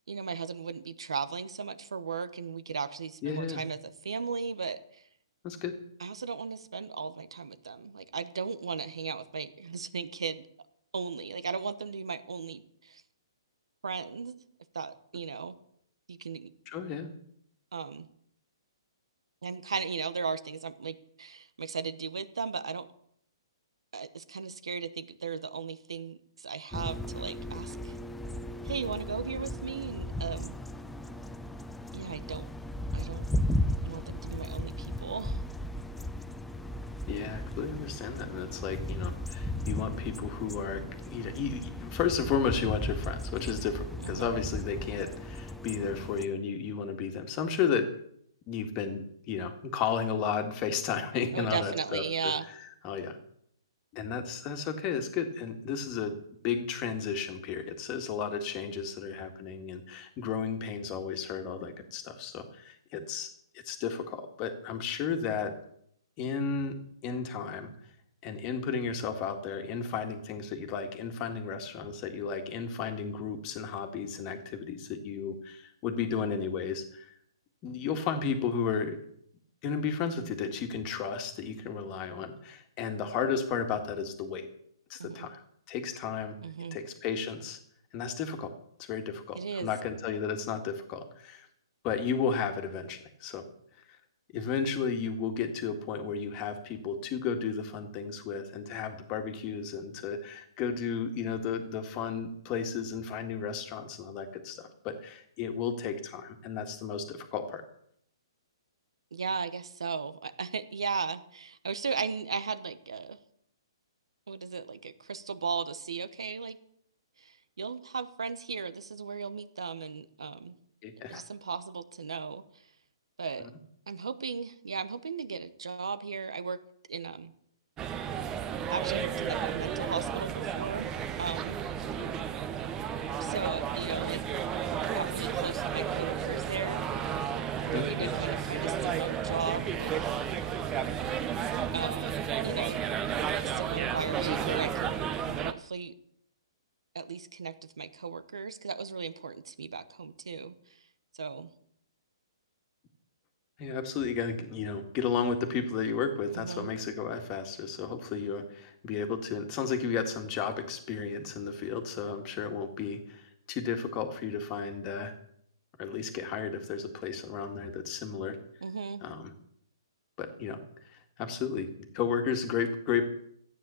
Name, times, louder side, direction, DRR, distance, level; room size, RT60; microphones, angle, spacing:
voice 1, 0.1-5.0 6.0-10.4 10.9-13.0 13.8-14.3 14.7-15.6 16.1-16.5 17.7-18.1 19.4-22.9 23.9-28.0 28.6-30.5 31.9-32.5 32.9-33.3 33.8-35.4 44.0-44.3 51.3-52.5 85.0-85.3 86.4-86.8 89.3-89.7 109.1-113.2 114.3-116.6 117.2-120.6 121.1-122.4 123.2-123.5 123.9-126.6 126.9-127.3 128.7-130.9 131.2-131.6 133.2-134.2 134.9-137.1 137.6-140.1 141.7-142.2 142.4-142.8 143.4-145.0 145.3-145.9 146.9-150.5 151.1-151.5 156.3-156.7 168.6-169.0, right 5 dB, 85° right, 14 dB, 1.0 m, -36 dB
voice 2, 3.2-3.6 5.4-5.7 16.7-17.1 37.1-47.9 48.5-52.3 52.8-53.2 53.9-56.2 56.4-63.3 63.6-65.5 66.2-66.8 67.0-67.7 68.2-77.1 77.6-79.0 79.6-84.5 84.9-85.4 85.7-86.4 86.7-87.6 87.9-88.5 88.8-91.5 91.8-93.4 93.9-94.0 94.3-107.6 120.8-121.2 137.6-138.1 153.6-165.1 165.8-168.4 169.0-169.3 170.2-170.6 170.8-171.7 171.9-173.1, left 6 dB, 25° left, 6 dB, 1.8 m, -33 dB
sound 1, 26.7-46.3, left 1 dB, 5° left, 0.5 m, -36 dB
sound 2, 127.8-145.5, right 8 dB, 20° right, 0.8 m, -32 dB
13.5 x 9.2 x 7.0 m, 0.69 s
hypercardioid pair, 150°, 3 cm